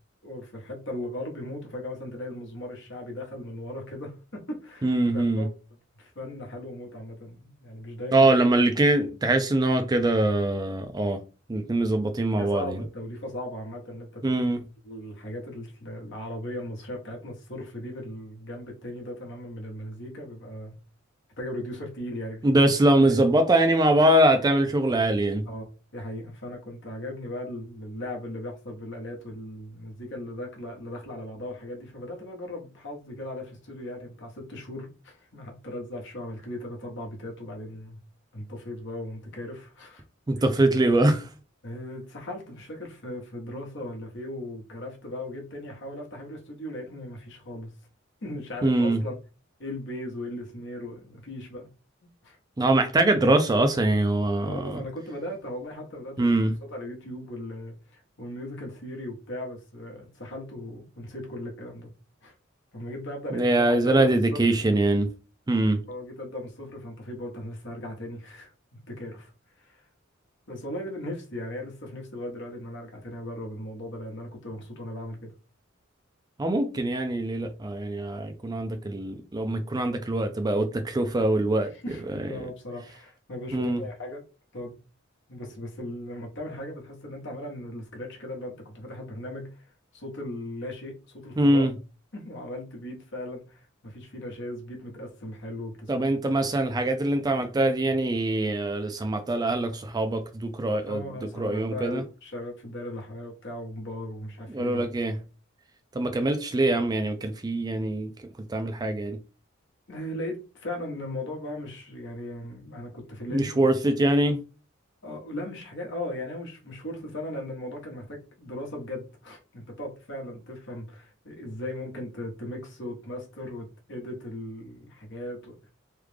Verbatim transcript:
وفي الحتة اللي الغرب يموت وفجأة مثلا تلاقي المزمار الشعبي دخل من ورا كده. فاللي هو امم. فن حلو موت عامة، يعني مش دايما اه لما بيبقى. الاتنين تحس ان هو كده، اه الاتنين مظبطين مع هي بعض صعبة، يعني. التوليفة صعبة عامة إن أنت تدمج امم. الحاجات ال- العربية المصرية بتاعتنا الصرف دي بالجنب التاني ده تماما من المزيكا، بيبقى محتاجة بروديوسر تقيل يعني في بس لو الحتة دي. متظبطة يعني مع بعض هتعمل شغل عالي يعني. اه دي حقيقة. فأنا كنت عجبني بقى اللعب اللي بيحصل بالآلات والمزيكا اللي داخلة اللي داخلة على بعضها والحاجات دي، فبدأت بقى أجرب حظي كده عليها في الاستوديو يعني بتاع ست شهور. قعدت أرزع في شوية، عملت لي تلات أربع بيتات وبعدين انطفيت بقى وقمت كارف. انطفيت لي بقى. آه، اتسحلت مش فاكر في في دراسة ولا في ايه، وكرفت بقى وجيت تاني احاول افتح الاستوديو لقيتني مفيش خالص. مش عارف امم. اصلا ايه البيز وايه السنير و- مفيش بقى. هو محتاجة دراسة اصلا يعني اه هو. فانا كنت بدأت والله، حتى بدأت اشوف امم. كورسات على يوتيوب وال والميوزيكال ثيوري وبتاع، بس آه، اتسحلت و- ونسيت كل الكلام ده. لما جيت بقى ابدا لقيت هي الموضوع عايزة لها بجد من الصفر. ديديكيشن يعني. امم. اه جيت ابدا من الصفر فانطفيت بقى، قلت انا لسه هرجع تاني. تكارف. بس والله ده من نفسي يعني، أنا لسه في نفسي لغايه دلوقتي ان انا ارجع تاني اجرب الموضوع ده، لان انا كنت مبسوط وانا بعمل كده. هو ممكن يعني، ليه لأ يعني، يكون عندك ال... لو ما يكون عندك الوقت بقى والتكلفة والوقت يبقى اه يعني. بصراحة ما بيبقاش قدامي أي امم. حاجة. طب بس بس ال- لما بتعمل حاجة بتحس إن أنت عاملها من السكراتش كده، اللي هو أنت كنت فاتح البرنامج صوت اللاشيء، صوت الفراغ. امم. وعملت بيت فعلا مفيش فيه نشاز، بيت متقسم حلو طب وبتسمعه. انت مثلا الحاجات اللي انت عملتها دي يعني، آه، سمعتها لأهلك صحابك ادوك رأي اه ادوك رأيهم سمعتها كده؟ للشباب في الدايرة اللي حواليا وبتاع ومبار ومش عارف ايه قالوا و... لك ايه؟ طب ما كملتش ليه يا عم يعني؟ كان في يعني، كنت عامل حاجة يعني. لقيت فعلا إن الموضوع بقى مش يعني، أنا كنت في اللاشيء. مش worth it يعني. اه لا مش حاجات، اه يعني هي مش مش فرصة فعلا، لأن الموضوع كان محتاج دراسة بجد. أنت تقعد فعلا تفهم ازاي ممكن ت- تميكس وتماستر وتإيديت الحاجات و...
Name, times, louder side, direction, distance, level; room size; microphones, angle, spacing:
voice 1, 0.2-5.5 6.0-8.3 12.3-14.2 14.8-20.8 21.4-22.5 23.1-23.2 25.5-38.0 38.3-40.0 41.6-47.7 48.2-49.2 49.6-51.7 52.2-52.4 54.4-56.3 56.6-61.9 62.2-62.3 62.7-64.4 65.9-69.3 69.6-69.8 70.5-75.3 81.8-84.2 84.5-84.8 85.3-89.7 89.9-91.6 92.1-96.1 100.9-104.8 109.9-113.5 115.0-125.7, left 1 dB, 65° left, 1.2 m, -38 dB
voice 2, 4.8-5.5 8.1-11.2 11.5-12.8 14.2-14.6 22.4-25.4 40.3-41.3 48.6-49.0 52.6-54.8 56.2-56.5 63.3-65.1 65.5-65.8 76.4-82.5 83.5-83.8 91.4-91.7 95.9-101.1 101.4-102.0 104.5-105.1 105.9-108.1 108.5-109.2 113.3-114.4, right 1 dB, 20° right, 0.4 m, -23 dB
3.2 x 2.3 x 3.4 m
head